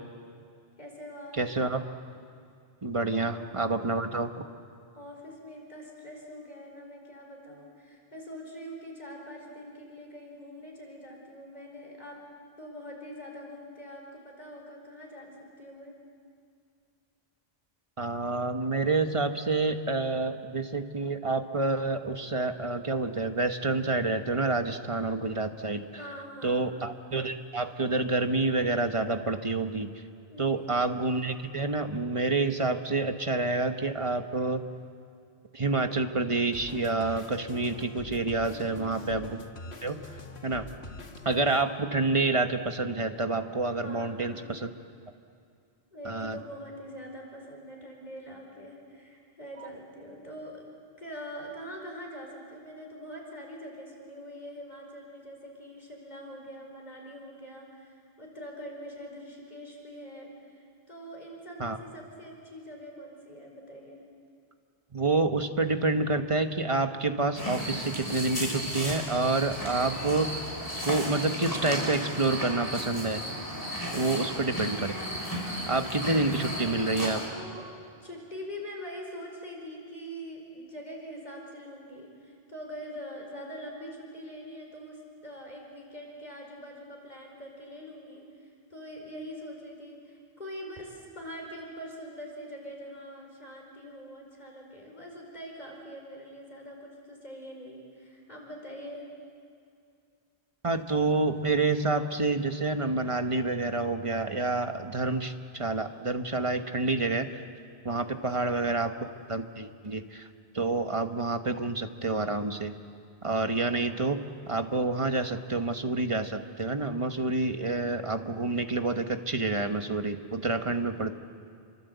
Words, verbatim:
कैसे हो आप? कैसे हो आप? बढ़िया। आप अपना बताओ। ऑफिस में इतना स्ट्रेस हो गया है ना, मैं क्या बताऊं। मैं सोच रही हूँ कि चार पांच दिन के लिए कहीं घूमने चली जाती हूँ। मैंने आप तो बहुत ही ज़्यादा घूमते हैं, आपको पता होगा कहाँ जा सकती हूँ मैं। आ, मेरे हिसाब से अ, जैसे कि आप अ, उस सा- अ, क्या बोलते हैं, वेस्टर्न साइड रहते हो ना, राजस्थान और गुजरात साइड। हाँ तो हाँ। आपके उधर आपके उधर गर्मी वगैरह ज़्यादा पड़ती होगी। तो जी। आप घूमने के लिए ना, मेरे हिसाब से अच्छा रहेगा कि आप हिमाचल प्रदेश या कश्मीर की कुछ एरियाज है, वहाँ पे आप घूम सकते हो, है ना। अगर आपको ठंडे इलाके पसंद है, तब आपको अगर हाँ माउंटेन्स हाँ। पसंद मेरे को तो बहुत ही ज़्यादा पसंद है ठंडे इलाके। मैं जानती हूँ तो क- कहाँ कहाँ जा सकती हूँ। मैंने तो बहुत सारी जगह सुनी हुई है हिमाचल में, जैसे कि शिमला हो गया, मनाली हो गया, उत्तराखंड में शायद ऋषिकेश भी है। तो इन सब में हाँ, से सबसे अच्छी जगह कौन सी है, बताइए। वो उस पर डिपेंड करता है कि आपके पास ऑफिस से कितने दिन की छुट्टी है, और आप को मतलब किस टाइप का एक्सप्लोर करना पसंद है, वो उस पर डिपेंड करता है। आप कितने दिन की छुट्टी मिल रही है आपको? तो छुट्टी भी मैं वही सोच रही थी कि जगह के हिसाब से लूँगी। तो अगर अ, ज़्यादा लंबी छुट्टी लेनी है तो उस अ, एक वीकेंड के आजू बाजू का प्लान करके ले लूँगी। तो यही सोच रही थी, कोई बस पहाड़ के ऊपर सुंदर सी जगह जहाँ शांति हो, अच्छा लगे, बस उतना ही काफ़ी है मेरे लिए, ज़्यादा कुछ तो चाहिए नहीं। आप बताइए। हाँ, तो मेरे हिसाब से जैसे है ना, मनाली वगैरह हो गया, या धर्मशाला धर्मशाला एक ठंडी जगह है। वहाँ पे पहाड़ अच्छा। वगैरह आपको ज़्यादा मिलेंगे। तो आप वहाँ पे घूम सकते हो आराम से। और या नहीं तो आप वहाँ जा सकते हो, मसूरी जा सकते हो, है ना। मसूरी अ, आपको घूमने के लिए बहुत एक अच्छी जगह है। मसूरी उत्तराखंड में पड़ती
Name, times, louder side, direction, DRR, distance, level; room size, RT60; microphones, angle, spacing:
voice 1, 0.8-1.4 3.1-3.3 4.9-12.2 12.6-16.0 26.0-26.7 30.3-30.7 38.5-38.9 43.8-44.6 45.9-50.7 51.0-64.0 73.8-74.2 76.3-76.8 77.3-99.1 108.0-108.6, equal, 40° left, 0 dB, 5.1 m, -44 dB
voice 2, 1.4-1.9 2.8-4.3 18.0-25.9 26.4-30.0 30.4-34.6 35.5-39.4 39.8-40.0 40.4-40.6 41.2-44.7 46.0-46.4 61.6-61.8 64.9-70.3 70.8-73.2 73.9-74.9 75.7-77.2 100.6-107.4 107.8-108.9 109.3-110.3 110.5-112.8 113.2-114.2 114.5-121.1, right 3 dB, 30° right, 7 dB, 1.3 m, -28 dB
sound 1, 36.5-41.6, left 2 dB, 85° left, 1.9 m, -44 dB
sound 2, 67.4-77.3, equal, 20° left, 6.4 m, -34 dB
28.5 x 24.5 x 8.2 m, 2.3 s
omnidirectional pair, 1.1 m